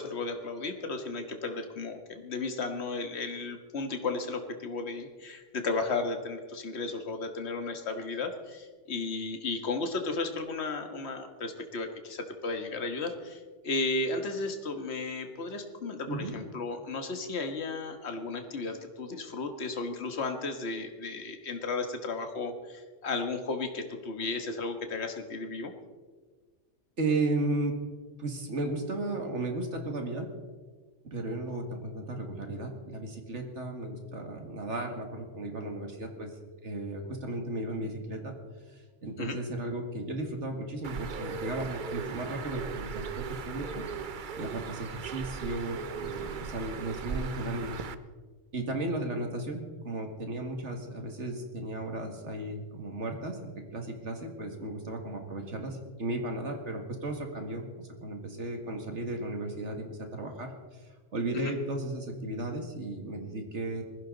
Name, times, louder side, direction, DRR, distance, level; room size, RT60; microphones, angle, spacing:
voice 1, 0.0-25.7 39.2-39.4 61.3-61.5, left 3 dB, 60° left, 6 dB, 1.7 m, -34 dB
voice 2, 16.1-16.4 27.0-27.8 28.2-30.3 31.0-36.3 36.6-38.3 38.7-43.8 44.1-47.8 48.5-60.8 61.1-63.8, right 2 dB, 65° right, 4 dB, 2.4 m, -35 dB
Bird, 40.8-47.9, right 6 dB, 50° right, 0.7 m, -38 dB
21.0 x 15.0 x 4.0 m, 1.4 s
omnidirectional pair, 1.3 m